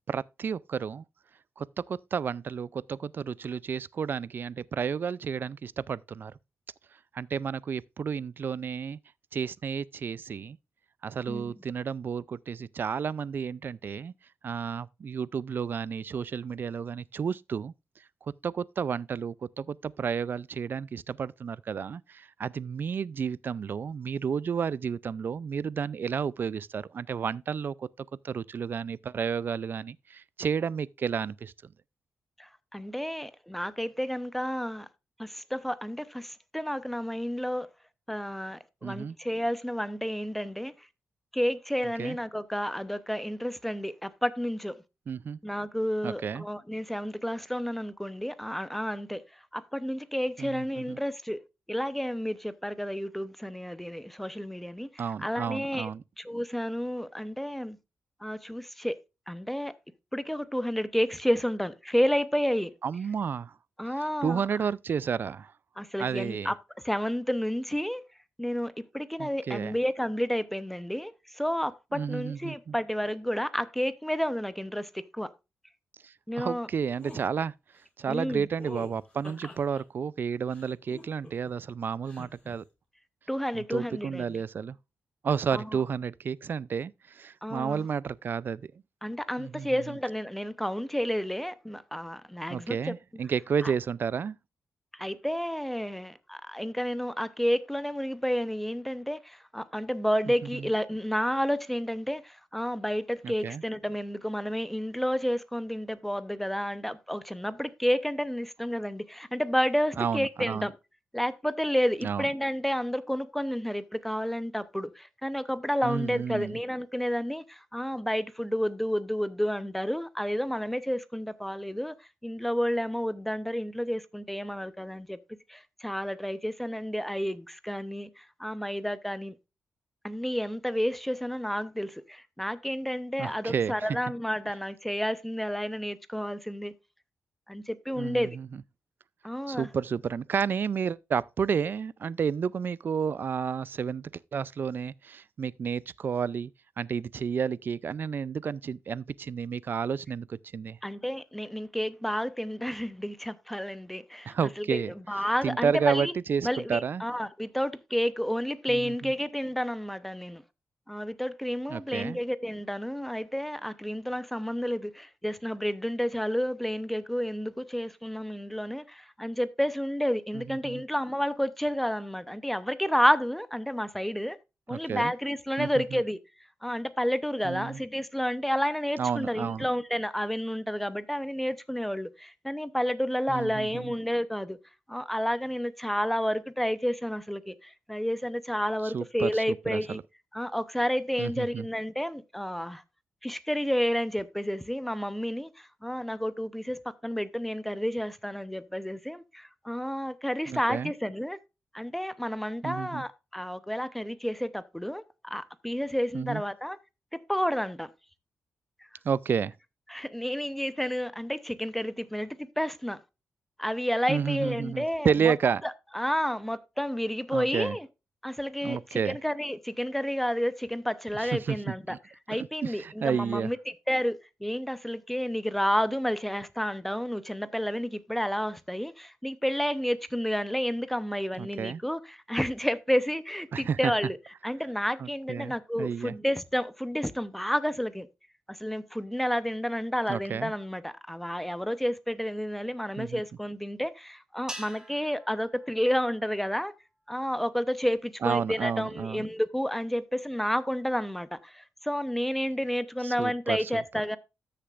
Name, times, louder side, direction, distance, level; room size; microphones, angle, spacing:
voice 1, 0.1-1.0 1.6-6.3 7.1-9.0 9.3-10.6 11.0-14.1 14.4-17.7 18.4-31.5 38.8-39.2 42.0-42.2 45.1-45.4 46.0-46.5 50.4-51.0 55.0-56.0 62.8-63.5 64.2-65.5 66.0-66.5 69.2-69.7 71.9-72.7 76.0-77.5 78.0-82.6 83.5-84.8 85.2-88.7 89.4-89.8 92.5-94.4 100.5-100.7 103.2-103.6 110.0-110.7 112.0-112.3 115.8-116.6 133.2-134.0 138.0-138.5 139.5-146.5 146.8-150.8 154.3-154.9 155.4-157.0 158.7-159.1 161.7-162.2 170.3-170.8 174.7-175.1 175.6-176.0 177.4-177.8 179.0-179.7 183.3-183.9 188.9-190.0 191.2-191.7 200.5-200.9 202.6-203.0 206.1-206.4 209.0-209.5 214.1-215.6 217.3-217.8 218.6-219.2 221.2-222.0 222.3-223.5 231.4-231.8 233.5-233.9 235.0-236.1 240.1-240.5 243.0-243.2 248.2-249.3 253.0-253.8, right 6 dB, 55° right, 0.4 m, -31 dB
voice 2, 32.4-34.9 35.2-37.7 38.1-40.9 41.3-44.8 45.4-51.4 51.7-55.9 56.2-57.8 58.2-59.0 59.3-59.7 60.1-62.7 63.8-64.4 65.8-66.6 66.8-68.0 68.4-75.3 76.3-76.7 78.1-78.5 83.3-84.4 85.5-85.8 87.4-87.9 89.0-92.9 93.6-93.7 94.9-110.7 111.1-125.2 125.5-129.3 130.0-136.7 137.5-138.4 139.2-139.7 150.8-154.8 155.1-156.1 156.4-160.4 160.9-174.4 174.7-176.2 176.6-184.6 184.9-190.0 190.3-192.8 193.2-201.4 201.7-206.8 207.1-207.9 209.9-213.0 213.6-215.3 215.9-217.9 218.2-222.0 222.3-223.6 223.9-234.2 234.4-238.1 238.5-246.7 247.1-254.2, equal, 5° left, 0.7 m, -30 dB
sound 1, 77.0-77.2 78.6-79.8 80.5-81.5 82.0-82.5, left 2 dB, 20° left, 3.7 m, -44 dB
sound 2, 244.5-246.9, right 1 dB, 15° right, 1.7 m, -46 dB
13.5 x 6.7 x 2.4 m
cardioid pair, 95°, 4 cm